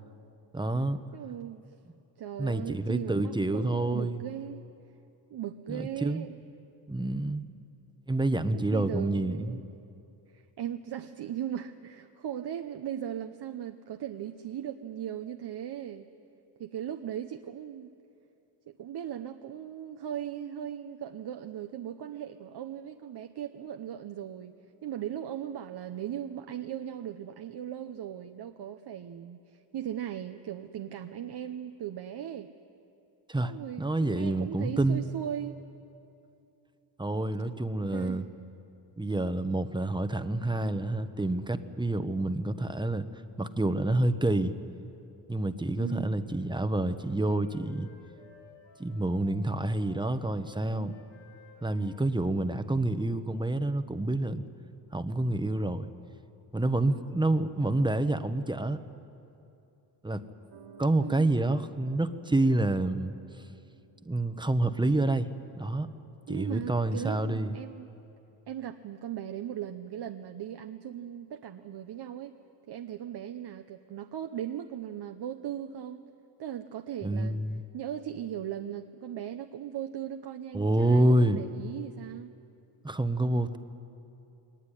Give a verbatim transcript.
Đó, Chứ còn trời này ơi, chị phải chi mà tự mắc chịu vậy bực thôi. ghê, bực Đó chứ. ghê. Ừm, em đã dặn chị Bây rồi còn giờ gì. em dặn chị nhưng mà khổ thế, bây giờ làm sao mà có thể lý trí được nhiều như thế. Thì cái lúc đấy chị cũng chị cũng biết là nó cũng hơi hơi gợn gợn rồi, cái mối quan hệ của ông ấy với con bé kia cũng gợn gợn rồi. Nhưng mà đến lúc ông ấy bảo là nếu như bọn anh yêu nhau được thì bọn anh yêu lâu rồi, đâu có phải như thế này, kiểu tình cảm anh em từ bé ấy. Trời, Xong rồi nói vậy nghe mà cũng cũng thấy xuôi tin. xuôi. Thôi nói chung là Ai, bây giờ là một là hỏi thẳng, hai là ha, tìm cách ví dụ mình có thể là mặc dù là nó hơi kỳ, nhưng mà chị có thể là ừ, chị giả vờ chị vô chị chị mượn điện thoại hay gì đó coi sao. Làm gì có vụ mà đã có người yêu, con bé đó nó cũng biết là ổng có người yêu rồi mà nó vẫn nó vẫn để cho ổng chở, là có một cái gì đó rất chi là ừ, không hợp lý ở đây. Đó, chị nhưng phải mà coi làm cái lúc sao đi. em em gặp con bé đấy một lần, cái lần mà đi ăn chung tất cả mọi người với nhau ấy, thì em thấy con bé như nào, kiểu nó có đến mức mà, mà vô tư không? Tức là có thể là Ừm, nhỡ chị hiểu lầm là con bé nó cũng vô tư, nó coi như anh trai, nó Ôi không để ý thì sao? không có vô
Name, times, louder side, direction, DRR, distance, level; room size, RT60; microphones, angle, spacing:
voice 1, 0.5-1.0 2.4-4.2 5.7-6.2 6.9-7.4 8.1-9.6 33.3-35.1 37.0-38.2 39.0-43.1 43.4-44.5 45.3-47.9 48.8-50.9 51.6-54.4 54.9-55.9 56.5-58.8 60.0-60.2 60.8-63.1 64.0-65.9 66.3-67.5 77.0-77.6 80.5-81.4 82.8-83.6, right 2 dB, 10° right, 10 dB, 1.1 m, -28 dB
voice 2, 1.1-1.7 2.2-4.7 5.3-6.3 8.5-9.6 10.3-16.1 16.6-17.9 18.7-24.5 24.8-32.5 33.4-35.6 37.9-38.3 45.8-46.1 61.0-61.3 66.3-67.9 68.5-72.3 72.7-76.1 76.4-77.4 77.7-82.3, right 10 dB, 55° right, 7 dB, 1.0 m, -38 dB
Wind instrument woodwind instrument, 45.7-49.4 49.7-53.3, left 3 dB, 80° left, 6.1 m, -58 dB
Piano, 60.5-67.1, right 7 dB, 85° right, 3.2 m, -56 dB
22.0 x 19.0 x 10.0 m, 2.7 s
cardioid pair, 85°, 47 cm